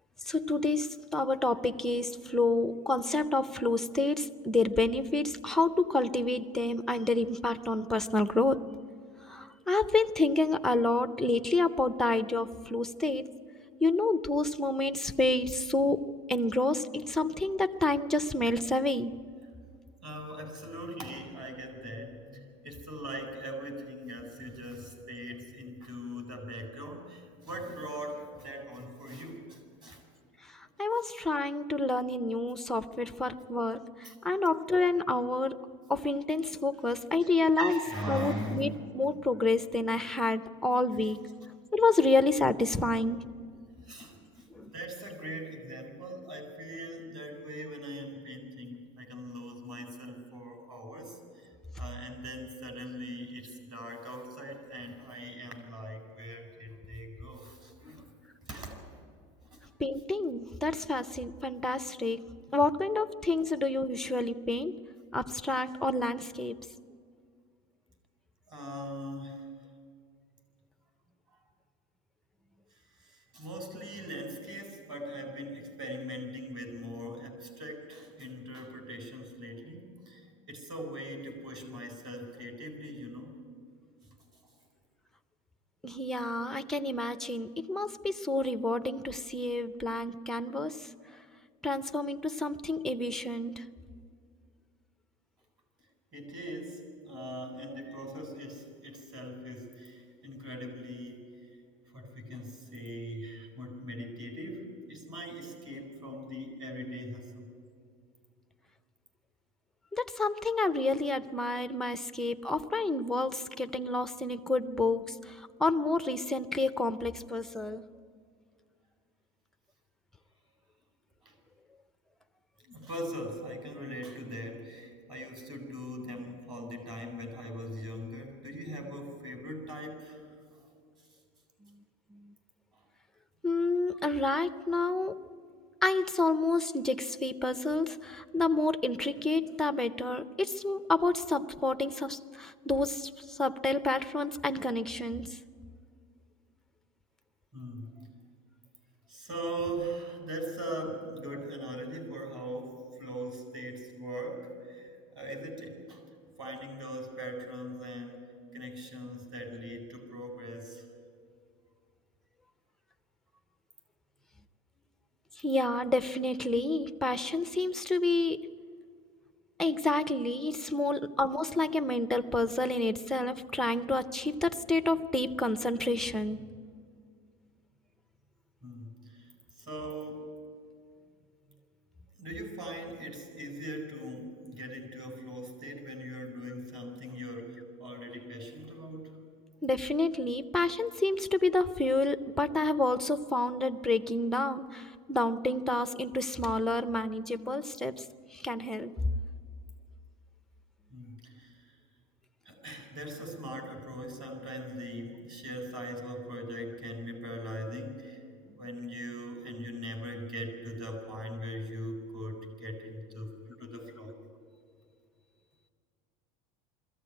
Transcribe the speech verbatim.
So today's our topic is flow, concept of flow states, their benefits, how to cultivate them, and their impact on personal growth. I've been thinking a lot lately about the idea of flow states. You know, those moments where you're so engrossed in something that time just melts away. Uh, absolutely, I get that. It's like everything else you just fades into the background. What brought that on for you? I was trying to learn a new software for work, and after an hour of intense focus, I realized I was made more progress than I had all week. It was really satisfying. That's a great example. I feel that way when I am painting. I can lose myself for hours, uh, and then suddenly it's dark outside, and I am like, where did they go? Painting, that's fascin- fantastic. What kind of things do you usually paint? Abstract or landscapes? Uh, Mostly landscapes, but I've been experimenting with more abstract interpretations lately. It's a way to push myself creatively, you know. Yeah, I can imagine. It must be so rewarding to see a blank canvas transform into something efficient. It is, uh, and the process is itself is incredibly, what we can say, what meditative. It's my escape from the everyday hustle. That's something I really admire. My escape often involves getting lost in a good books or more recently a complex puzzle. Puzzles, I can relate to that. I used to do them all the time when I was younger. Do you have a favorite type? Hmm, right now, I, it's almost jigsaw puzzles. The more intricate, the better. It's about supporting sub- those subtle patterns and connections. Hmm. So that's a good analogy for how flow states work, uh, isn't it? Finding those patterns and connections that lead to progress. Yeah, definitely. Passion seems to be exactly. It's more almost like a mental puzzle in itself, trying to achieve that state of deep concentration. Hmm. So, do you find it's easier to get into a flow state when you're doing something you're already passionate about? Definitely, passion seems to be the fuel, but I have also found that breaking down daunting tasks into smaller, manageable steps can help. Hmm. That's a smart approach. Sometimes the sheer size of a project can be paralyzing when you and you never get to the point where you could get into into the flow.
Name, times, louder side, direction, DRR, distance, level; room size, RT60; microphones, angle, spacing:
voice 1, 0.3-8.6 9.3-13.2 13.8-16.0 16.3-19.1 30.8-35.6 35.9-37.8 38.1-41.2 41.7-43.2 44.5-44.7 59.8-62.2 62.5-64.7 65.1-66.5 85.8-90.9 91.6-93.6 109.9-117.8 132.1-132.3 133.4-135.1 135.8-145.4 165.4-168.4 169.6-176.4 189.6-198.0 198.3-198.9, left 2 dB, 5° left, 8 dB, 0.5 m, -29 dB
voice 2, 20.0-30.0 34.0-34.2 37.2-37.3 37.6-38.8 40.9-41.0 43.8-51.2 51.8-58.1 58.5-58.8 59.5-59.7 68.5-69.4 73.0-83.4 96.1-101.2 101.9-107.4 121.2-121.3 122.6-130.3 147.5-147.9 149.1-156.0 156.4-158.2 158.5-160.8 178.6-179.3 179.6-180.4 182.2-189.1 200.9-201.6 202.4-208.2 208.5-214.1, equal, 25° right, 4 dB, 4.4 m, -41 dB
21.5 x 15.0 x 9.7 m, 2.2 s
cardioid pair, 170°, 17 cm